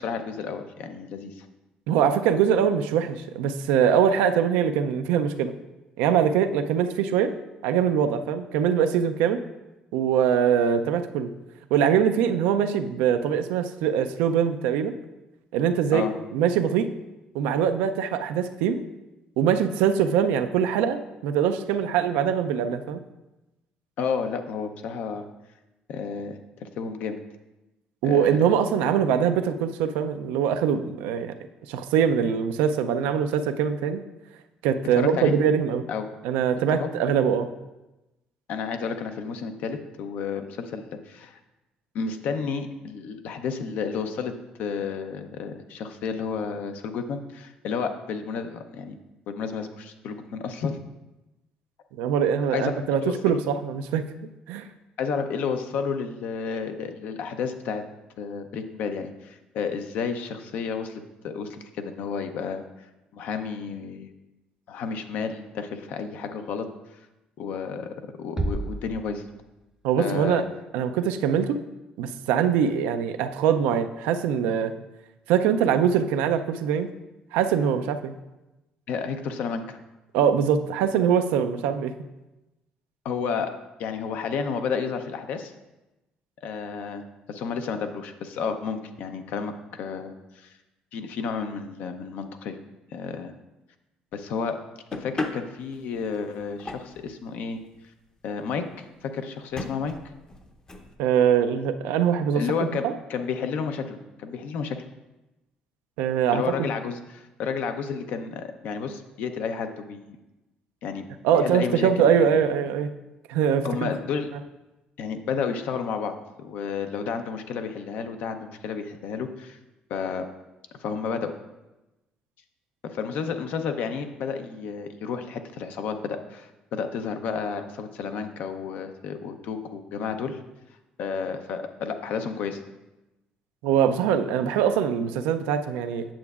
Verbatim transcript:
بصراحة الجزء الأول يعني لذيذ. هو على فكره الجزء الاول مش وحش، بس اول حلقه تمام هي اللي كان فيها المشكله. يعني بعد كده لما كملت فيه شويه عجبني الوضع، فاهم؟ كملت بقى سيزون كامل وتابعت كله. واللي عجبني فيه ان هو ماشي بطريقه اسمها سلو بيرن تقريبا، ان انت ازاي اه ماشي بطيء ومع الوقت بقى تحقق احداث كتير وماشي بتسلسل، فاهم؟ يعني كل حلقه ما تقدرش تكمل الحلقه اللي بعدها غير باللي قبلها، فاهم؟ اه لا هو بصراحة آه ترتيبهم جامد. وان هم آه اصلا عملوا بعدها بيتر كول سول، فاهم؟ اللي هو اخدوا آه، يعني شخصيه من المسلسل بعدين عملوا مسلسل كامل تاني. كانت اتفرجت نقطه ايجابيه عليه ليهم قوي. أو انا أنت تابعت اه اغلبه اه. أنا عايز أقول لك أنا في الموسم الثالث والمسلسل مستني الأحداث اللي اللي وصلت آه، آه، الشخصية اللي هو سول جودمان، اللي هو بالمناسبة يعني بالمناسبة ما اسموش سول جودمان أصلا. عمر انا عايز أنا ما أعرف إيه اللي تابعتوش كله وصله، بصراحه، مش فاكر. عايز أعرف إيه اللي وصله لل... لل- للأحداث بتاعت بريكنج باد يعني. آه، إزاي الشخصية وصلت وصلت لكده إن هو يبقى محامي محامي شمال داخل في أي حاجة غلط و... و... والدنيا بايظة. هو بص، هو انا انا ما كنتش كملته، بس عندي يعني اعتقاد معين، حاسس ان فاكر انت العجوز اللي كان قاعد على الكرسي ده؟ حاسس ان هو مش عارف ليه. هيكتور سلامانكا. اه بالظبط، حاسس ان هو السبب، مش عارف ليه. هو يعني هو حاليا هو بدأ يظهر في الأحداث، آه بس هم لسه ما تقابلوش، بس اه ممكن يعني كلامك آه في في نوع من ال- من المنطقية. آه بس هو فاكر كان في آه شخص اسمه ايه، آه مايك، فاكر شخصية اسمها مايك، آه انا واحد بالظبط اللي صح هو كان كده. كان بيحل له مشاكله كان بيحل له مشاكله آه اللي هو الراجل اعتقد. العجوز الراجل العجوز اللي كان آه، يعني بص بيقتل اي حد وبي يعني اه بيحل تمام، اي افتكرته، مشاكل. ايوه ايوه ايوه ايوه هم افتكرته. دول يعني بدأوا يشتغلوا مع بعض، ولو ده عنده مشكلة بيحلها له وده عنده مشكلة بيحلها له. ف... فهم بدأوا. فالمسلسل المسلسل يعني بدأ ي- يروح لحتة العصابات، بدأ بدأ تظهر بقى عصابة سلامانكا و- وتوك والجماعة دول. آه، ف- فلا أحداثهم كويسة. هو بصراحه انا بحب اصلا المسلسلات بتاعتهم يعني.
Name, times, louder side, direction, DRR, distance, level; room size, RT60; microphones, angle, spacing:
voice 1, 0.0-1.5 15.9-16.1 24.0-25.3 25.9-27.2 28.0-28.4 35.0-35.3 35.9-36.1 36.7-36.9 38.5-41.4 41.9-44.3 44.6-49.0 49.3-50.8 52.5-52.7 53.0-53.4 55.0-57.8 58.2-62.6 63.1-64.1 64.7-66.7 67.4-69.2 70.0-70.4 78.9-79.8 83.0-83.5 83.8-85.5 86.4-87.0 87.3-90.5 90.9-92.6 92.9-93.3 94.1-94.6 94.9-97.6 98.2-99.9 102.3-104.8 106.3-110.0 110.8-111.0 111.3-112.3 113.6-114.3 115.0-119.6 119.9-120.3 120.8-121.3 122.8-130.4 131.0-132.6, left 6 dB, 70° left, 7 dB, 0.6 m, -31 dB
voice 2, 1.9-5.5 6.0-7.3 7.6-9.4 9.9-11.3 11.7-14.9 15.5-16.1 16.3-16.9 17.3-18.8 19.4-23.0 28.0-31.3 31.7-34.0 34.6-35.8 36.2-37.5 52.0-54.0 54.5-54.7 69.8-70.4 70.7-71.6 72.0-74.7 75.3-76.9 77.3-78.1 80.1-81.9 101.0-102.9 106.0-106.7 111.2-112.9 113.3-113.9 133.6-136.0, right 8 dB, 90° right, 8 dB, 0.4 m, -23 dB
sound 1, 68.4-70.0, right 2 dB, 20° right, 0.5 m, -32 dB
sound 2, 94.9-97.1 97.8-97.9 98.1-98.2 98.4-98.5 99.0-99.1 99.5-101.0, left 2 dB, 25° left, 0.6 m, -37 dB
8.7 x 6.8 x 2.4 m, 1.0 s
supercardioid pair, 80°, 3 cm